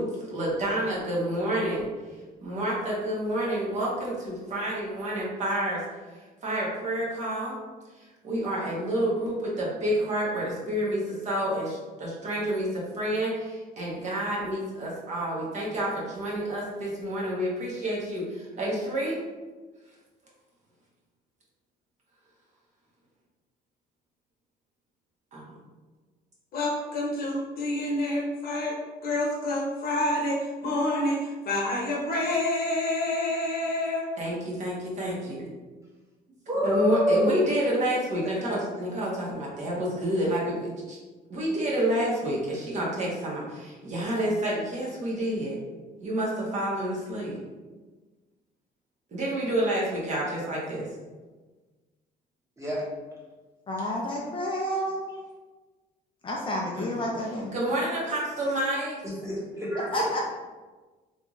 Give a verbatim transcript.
LaDonna, good morning. Martha, good morning. Welcome to Friday Morning Fire's Fire Prayer Call. We are a little group with a big heart where the spirit meets the soul and the stranger meets a friend and God meets us all. We thank y'all for joining us this morning. We appreciate you. Lady Sheree? Welcome to Billionaire Fire Girls Club Friday Morning Fire Prayer. Thank you, thank you, thank you. Woo! We did it last week. Nicole, Nicole talking about that was good. Like we, we did it last week, and she gonna text someone. Y'all didn't say yes, we did. You must have fallen asleep. Didn't we do it last week, y'all? Just like this. Yep. Friday prayer. I sounded good right there. Good morning, Apostle Mike.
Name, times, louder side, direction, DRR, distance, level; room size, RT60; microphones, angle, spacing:
voice 1, 0.0-1.9 2.4-5.8 6.2-7.6 8.2-19.2 25.3-25.5 34.2-35.5 36.6-41.0 41.3-45.6 46.0-47.4 49.1-50.9 56.8-57.0 57.5-59.0, right 1 dB, 45° right, -5 dB, 1.2 m, -29 dB
voice 2, 26.5-28.8 29.0-34.1, left 1 dB, 60° left, -2 dB, 1.0 m, -28 dB
voice 3, 36.5-37.4 52.6-52.9 59.0-60.0, equal, 15° right, -6 dB, 1.3 m, -27 dB
voice 4, 53.7-55.3 56.2-57.6 59.9-60.2, equal, 30° left, -2 dB, 0.5 m, -30 dB
3.2 x 2.6 x 3.0 m, 1.3 s
cardioid pair, 110°, 17 cm